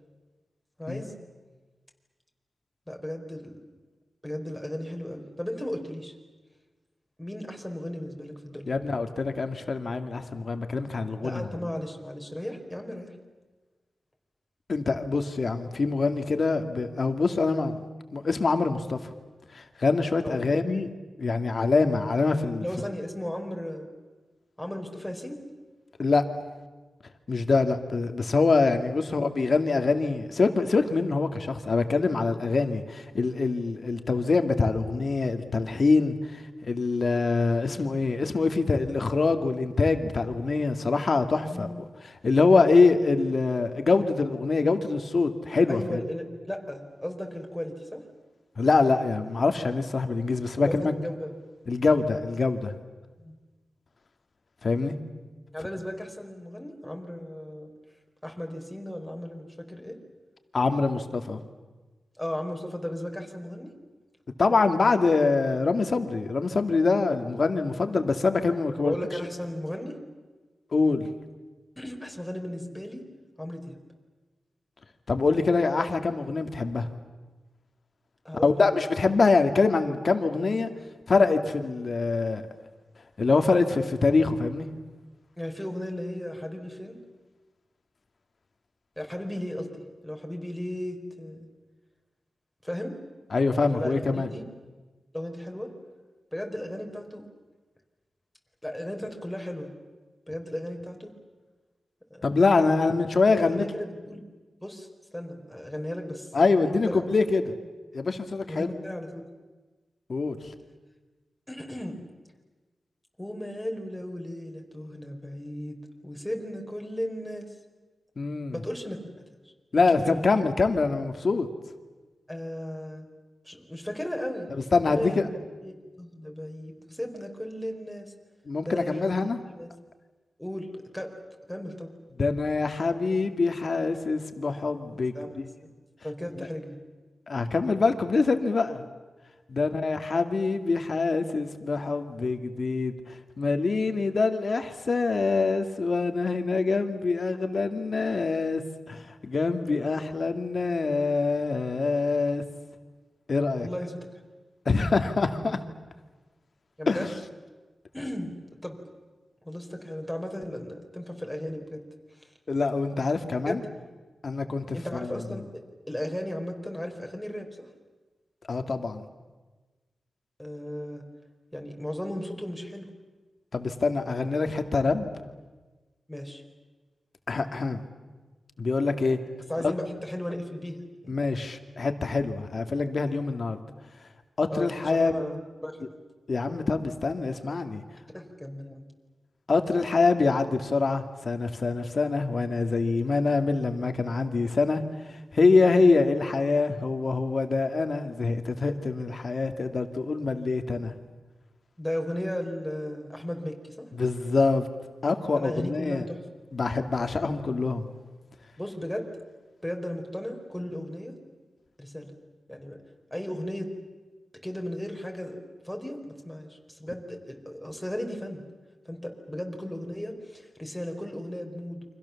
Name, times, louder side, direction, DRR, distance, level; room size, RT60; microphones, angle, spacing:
voice 1, 0.8-1.1 2.9-3.6 4.2-6.1 7.2-8.7 11.2-13.1 20.2-20.4 22.6-23.9 24.6-25.4 41.5-41.7 45.7-48.0 50.6-51.3 53.2-53.4 55.5-57.7 58.2-60.0 62.2-63.7 68.8-70.0 71.8-73.0 73.4-73.8 78.2-78.6 85.4-87.0 89.0-89.7 90.0-91.5 92.6-93.0 93.7-94.4 95.1-95.7 96.3-97.3 98.6-99.7 100.3-101.1 102.1-102.2 102.8-102.9 103.4-104.2 104.6-104.9 105.1-106.3 106.6-107.0 108.5-109.3 111.5-112.0 113.2-117.5 118.5-119.0 119.9-120.2 122.3-123.1 123.4-124.5 124.8-128.1 128.6-129.2 129.6-129.7 130.4-131.1 131.5-131.9 135.1-135.4 136.0-136.8 139.6-139.7 153.6-154.1 156.8-157.1 157.9-158.8 159.4-161.8 163.5-163.6 164.7-167.7 170.4-171.0 171.5-172.9 176.1-176.4 179.5-180.8 181.0-181.1 184.5-185.9 188.1-188.9 201.8-203.9 205.3-206.2 208.6-209.1 209.6-211.2 211.8-212.1 212.5-212.8 213.1-213.7 214.4-218.4 218.8-221.9, left 1 dB, 5° left, 2 dB, 4.7 m, -35 dB
voice 2, 8.7-11.5 14.7-17.8 18.1-19.0 19.5-20.9 21.2-22.6 26.0-26.2 27.3-41.7 42.2-46.0 48.6-50.9 51.7-52.7 54.6-55.0 60.5-61.4 64.4-68.9 70.7-71.1 75.1-76.9 78.4-80.7 81.1-82.4 83.2-84.7 93.3-94.3 102.2-103.6 106.3-107.6 107.9-108.7 110.1-110.5 118.2-118.6 119.7-121.5 124.5-125.3 128.5-129.4 132.2-135.5 137.3-138.8 139.5-148.6 148.9-152.4 153.3-153.7 154.7-155.6 156.9-157.1 162.5-163.6 164.2-165.4 168.5-169.1 173.5-175.1 177.3-177.8 178.6-179.2 181.1-183.6 184.4-185.2 186.3-187.8 189.5-194.8 195.1-200.9 204.0-204.7 205.0-206.0 206.5-207.9, left 4 dB, 55° left, 7 dB, 2.3 m, -25 dB
29.5 x 25.5 x 7.2 m, 1.3 s
wide cardioid pair, 80°, 0 cm